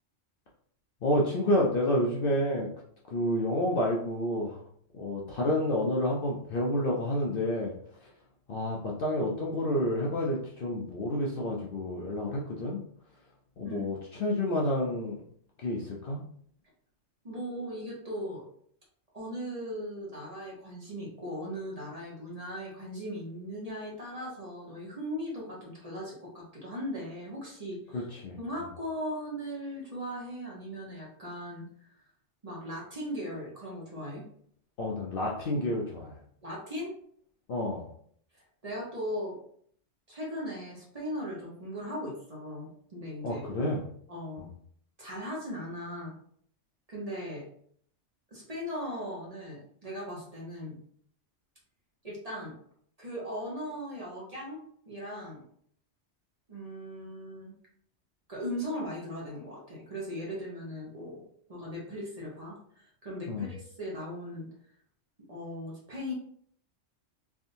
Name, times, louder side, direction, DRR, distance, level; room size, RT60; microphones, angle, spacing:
voice 1, 1.0-2.7 3.1-4.6 4.9-7.7 8.0-8.1 8.5-12.8 13.6-15.2 15.6-16.2 27.9-28.4 34.8-36.1 37.5-37.9 43.2-43.8 44.4-44.5 63.3-63.5, left 1 dB, 55° left, -3 dB, 0.7 m, -29 dB
voice 2, 17.2-18.4 19.1-28.1 28.4-31.7 32.4-34.2 36.4-36.9 38.3-39.4 40.1-43.4 44.1-44.5 45.0-46.2 46.9-47.4 48.3-50.8 52.0-52.5 53.0-55.4 56.5-57.5 58.3-61.2 61.5-64.5 65.3-66.1, equal, 30° right, -5 dB, 1.0 m, -38 dB
3.6 x 2.6 x 2.6 m, 0.62 s
omnidirectional pair, 1.3 m